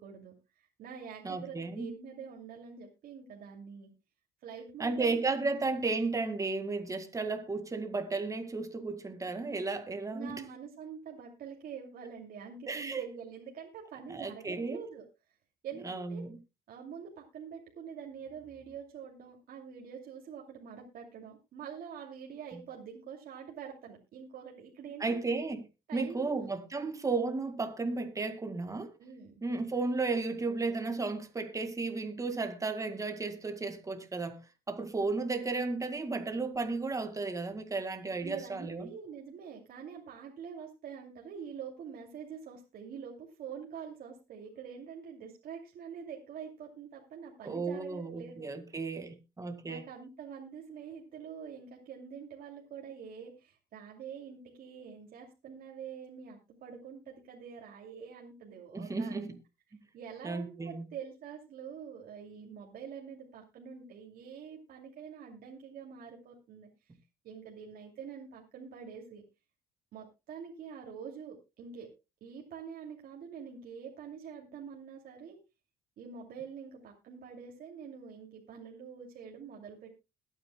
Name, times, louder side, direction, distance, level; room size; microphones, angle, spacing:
voice 1, 0.0-3.9 4.4-5.2 5.5-5.6 10.1-15.0 15.6-16.2 16.7-25.3 25.9-26.4 26.7-27.0 29.0-29.3 38.2-48.5 49.6-59.3 59.9-66.7 67.2-69.2 69.9-71.9 72.2-75.4 76.0-79.9, right 7 dB, 60° right, 2.6 m, -46 dB
voice 2, 1.2-1.9 4.8-10.3 12.7-13.1 14.1-14.8 15.8-16.3 25.0-25.6 25.9-28.9 29.4-34.4 34.7-38.9 47.4-49.8 58.7-59.3 60.2-60.9, right 3 dB, 20° right, 2.0 m, -34 dB
21.5 x 9.2 x 2.2 m
cardioid pair, 110°, 17 cm